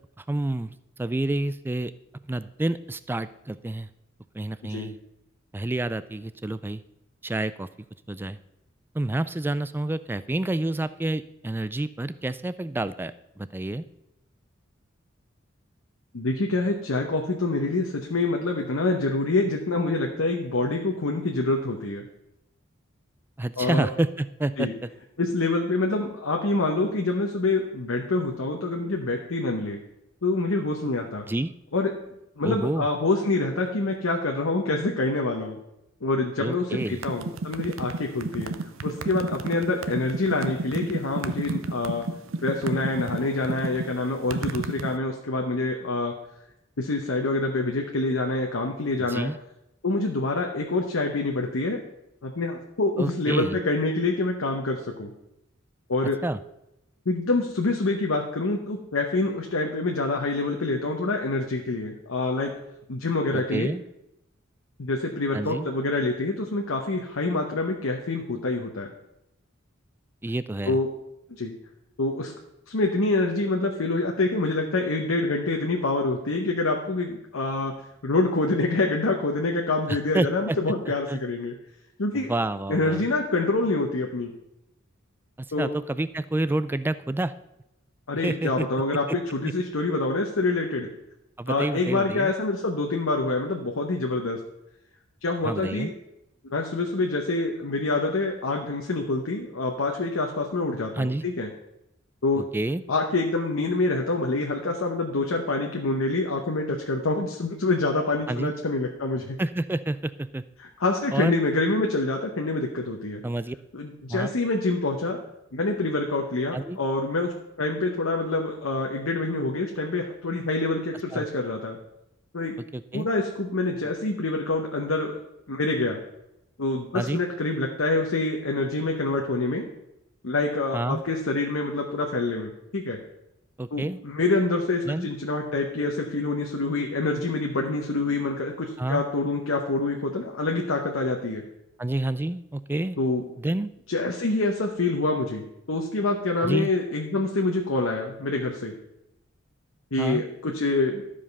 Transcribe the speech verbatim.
हम सवेरे से अपना दिन स्टार्ट करते हैं तो कहीं न जी। कहीं पहली याद आती है कि चलो भाई चाय, कॉफ़ी कुछ हो जाए। तो मैं आपसे जानना चाहूँगा कैफ़ीन का यूज़ आपके एनर्जी पर कैसे इफ़ेक्ट डालता है? बताइए। देखिए क्या है, चाय कॉफ़ी तो मेरे लिए सच में मतलब इतना ज़रूरी है जितना मुझे लगता है एक बॉडी को खून की ज़रूरत होती है। अच्छा। और जी, इस लेवल पे मतलब आप ये मान लो कि जब मैं सुबह बेड पे होता हूँ तो अगर मुझे बेड टी ना मिले, तो मुझे होश नहीं आता। जी। और मतलब ओहो! अ, होश नहीं रहता कि मैं क्या कर रहा हूँ, कैसे करने वाला हूँ। और जब मैं उसे ओके। पीता हूँ तब मेरी आँखें खुलती हैं। उसके बाद अपने अंदर एनर्जी लाने के लिए कि हाँ, मुझे अ, फ्रेश होना है, नहाने जाना है या क्या नाम है और जो दूसरे काम है उसके बाद मुझे अ, किसी साइट वगैरह पे विज़िट के लिए जाना है या काम के लिए जाना जी। है, तो मुझे दोबारा एक और चाय पीनी पड़ती है, अपने आप को उस ओके। लेवल पे करने के लिए कि मैं काम कर सकूँ। और अच्छा। एकदम सुबह-सुबह की बात करूँ तो कैफ़ीन उस टाइम पे मैं ज़्यादा हाई लेवल पे लेता हूँ थोड़ा एनर्जी के लिए अ, लाइक जिम वगैरह के ओके। लिए। जैसे हाँ जी। प्री-वर्कआउट वगैरह लेते हैं तो उसमें काफ़ी हाई मात्रा में कैफ़ीन होता ही होता है। ये तो है। तो जी, तो उस उसमें इतनी एनर्जी मतलब फ़ील हो जाता है कि मुझे लगता है एक डेढ़ घंटे इतनी पावर होती है कि अगर आपको कोई अ, रोड खोदने का या गड्ढा खोदने का काम दे दिया जाए ना, आपसे बहुत प्यार से करेंगे। क्योंकि वाह, वाह, वाह! एनर्जी ना कंट्रोल नहीं होती अपनी। तो अच्छा तो कभी क्या कोई रोड गड्ढा खोदा? अरे क्या बताऊँ, अगर आपको एक छोटी-सी स्टोरी बताऊँ ना इससे रिलेटेड। अब अ, बताइए, एक बताइए, बार क्या बताइए। ऐसा मेरे साथ दो तीन बार हुआ है मतलब बहुत ही ज़बरदस्त। क्या हुआ हाँ, था कि बताइए। मैं सुबह-सुबह जैसे मेरी आदत है आँख ढंग से नहीं खुलती, अ, पाँच बजे के आस-पास में उठ जाता हाँ हूँ, जी। ठीक है? तो ओके। आके एकदम नींद में रहता हूँ, भले ही हल्का-सा मतलब दो चार पानी की बूंदें ली आँखों में टच करता हूँ। सुबह-सुबह ज़्यादा पानी हाँ छूना जी। अच्छा नहीं लगता मुझे। ख़ासकर ठंडी और? में, गर्मी में चल जाता है, ठंडी में दिक्कत होती है। समझ गया। तो हाँ, जैसे ही मैं जिम पहुँचा, मैंने प्री-वर्कआउट लिया हाँ जी। और मैं उस टाइम पे थोड़ा मतलब अ, एक डेढ़ महीने हो गए, उस टाइम पे थोड़ी हाई लेवल की अच्छा। एक्सरसाइज़ कर रहा था। तो एक ओके, ओके। पूरा स्कूप मैंने जैसे ही प्री-वर्कआउट अंदर मेरे गया, तो हाँ दस जी। मिनट करीब लगता है उसे एनर्जी में कन्वर्ट होने में, लाइक अ, हाँ, आपके शरीर में मतलब पूरा फैलने में, ठीक है? तो ओके। मेरे अंदर से ऐसा देन? चिनचिनाहट टाइप की ऐसे फ़ील होनी शुरू हुई, एनर्जी मेरी बढ़नी शुरू हुई, मन करे कुछ हाँ। क्या तोड़ूँ, क्या फोड़ूँ, एक होता है ना अलग ही ताकत आ जाती है। हाँ जी, हाँ जी। ओके। तो देन? जैसे ही ऐसा फ़ील हुआ मुझे, तो उसके बाद क्या हाँ नाम है जी। एकदम से मुझे कॉल आया मेरे घर से हाँ। कि कुछ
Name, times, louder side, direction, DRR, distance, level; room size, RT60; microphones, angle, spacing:
voice 1, 0.2-1.9 2.3-3.9 4.3-4.9 5.5-6.8 7.2-7.7 8.1-8.4 8.9-13.8 23.4-24.9 31.3-31.5 32.4-32.9 36.4-37.0 49.0-49.4 53.0-53.6 56.2-56.4 63.3-63.8 65.3-65.7 70.2-70.8 79.9-80.6 80.9-81.2 82.1-83.1 85.4-87.3 88.2-88.7 89.4-89.5 91.4-92.3 95.4-95.9 100.9-101.2 102.4-102.8 108.3-108.5 109.4-110.4 111.1-111.3 113.2-113.6 114.1-114.3 116.5-116.8 121.1-121.3 122.7-123.1 126.9-127.2 130.7-131.0 133.6-134.0 134.8-135.1 138.8-139.0 141.8-143.0 143.4-143.7 146.4-146.7 150.0-150.2, right 1 dB, 10° right, 14 dB, 0.3 m, -29 dB
voice 2, 16.1-22.0 23.6-23.9 24.6-24.8 25.2-29.8 30.2-31.2 31.7-31.9 32.4-35.6 36.0-38.5 38.8-42.0 42.4-46.1 46.8-49.3 49.8-51.8 52.2-55.1 55.9-56.2 57.1-62.5 62.9-63.7 64.8-68.9 70.7-70.9 71.3-71.6 72.0-72.3 72.7-77.7 78.0-81.5 82.0-82.3 82.7-84.3 85.5-85.7 88.1-90.9 91.5-94.4 95.2-95.9 96.5-101.5 102.2-102.4 102.9-109.4 110.6-113.2 113.7-115.2 115.5-117.3 117.6-121.8 122.3-122.5 122.9-125.2 125.5-126.0 126.6-129.6 130.2-133.0 133.7-141.4 143.0-143.2 143.9-148.8 149.9-151.0, left 2 dB, 85° left, 2 dB, 0.9 m, -26 dB
sound 1, 36.8-44.9, right 3 dB, 70° right, 0.6 m, -31 dB
12.5 x 5.0 x 5.4 m, 0.87 s
head